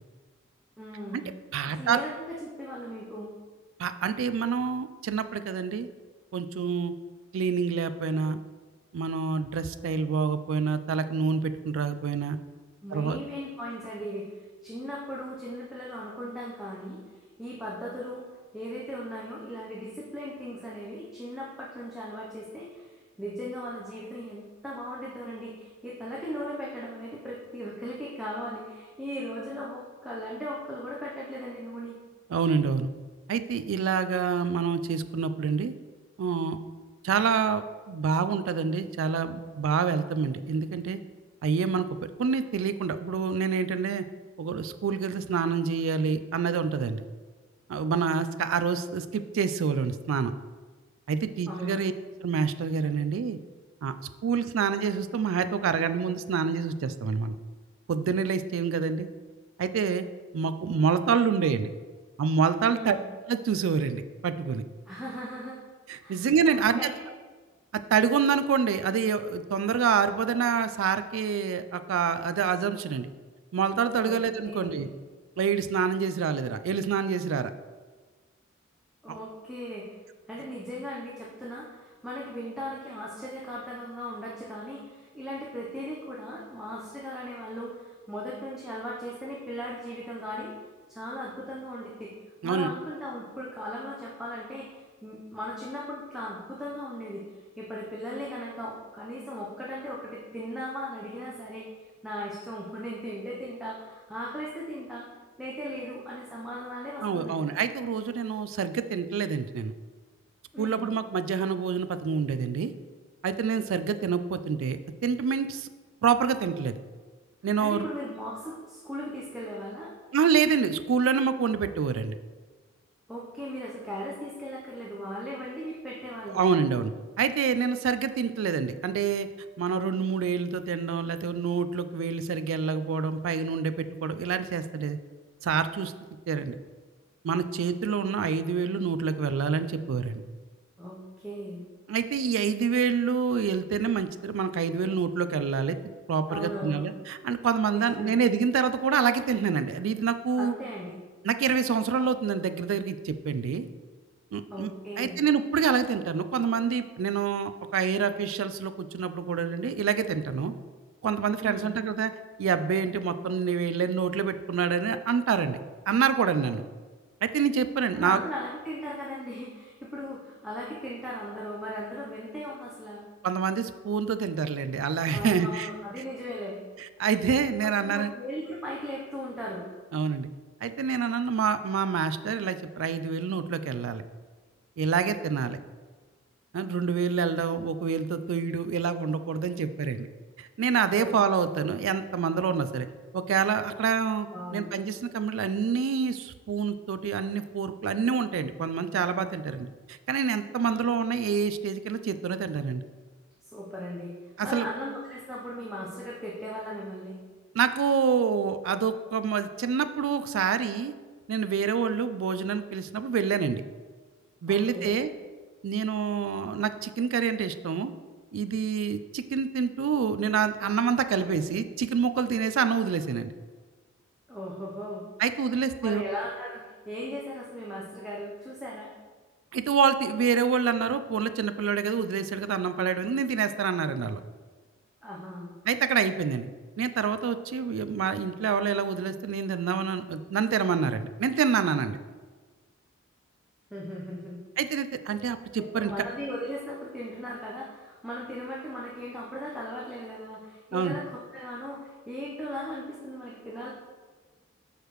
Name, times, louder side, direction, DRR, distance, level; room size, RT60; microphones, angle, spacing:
voice 1, 0.8-1.3 1.7-3.3 12.8-17.0 17.4-18.3 18.5-32.0 51.5-51.8 62.7-63.0 64.9-65.6 66.0-67.1 74.0-74.8 79.0-80.0 80.3-90.5 90.9-92.1 92.4-105.1 105.4-107.4 110.5-111.0 117.6-119.9 123.1-126.5 140.8-141.6 146.3-146.8 147.7-148.2 150.4-151.0 154.5-155.2 161.4-161.7 167.9-173.0 175.1-176.6 177.6-179.6 190.9-191.1 194.3-194.7 200.5-200.8 203.5-204.1 204.4-207.2 214.5-214.9 224.3-225.0 225.8-228.9 235.0-235.5 243.7-244.4 245.6-253.7, equal, ahead, -6 dB, 0.7 m, -38 dB
voice 2, 1.5-2.0 3.8-5.9 6.3-6.9 7.3-8.4 8.9-12.4 12.9-13.2 32.3-32.9 33.3-35.7 36.2-36.6 37.0-41.0 41.4-41.9 42.2-44.0 44.4-47.0 47.7-50.3 51.1-51.9 52.2-53.4 53.8-53.9 54.2-57.4 57.9-59.1 59.6-60.0 60.3-61.7 62.2-63.0 63.3-64.6 65.9-66.9 67.9-73.1 73.5-74.9 75.4-77.5 79.1-79.2 92.4-92.7 107.0-109.7 110.6-112.7 113.2-115.7 116.0-116.8 117.4-117.9 120.1-122.1 126.3-129.3 129.6-135.0 135.4-135.9 136.3-136.5 137.2-140.2 141.9-145.8 146.1-150.5 151.2-153.7 154.3-154.7 155.0-160.5 161.0-162.1 162.4-165.6 165.9-166.6 167.2-168.2 173.2-175.7 176.8-178.1 179.9-180.3 180.6-184.0 184.8-185.6 186.5-190.1 190.4-192.9 193.1-194.3 194.5-202.9 204.4-204.7 207.6-210.9 211.3-213.6 214.4-215.1 215.6-217.9 218.3-223.3 225.2-226.0 229.5-234.2 235.7-236.5 236.8-242.0 244.6-245.9 250.7-251.0, right 6 dB, 90° right, 12 dB, 0.3 m, -27 dB
6.5 x 4.8 x 3.0 m, 1.4 s
head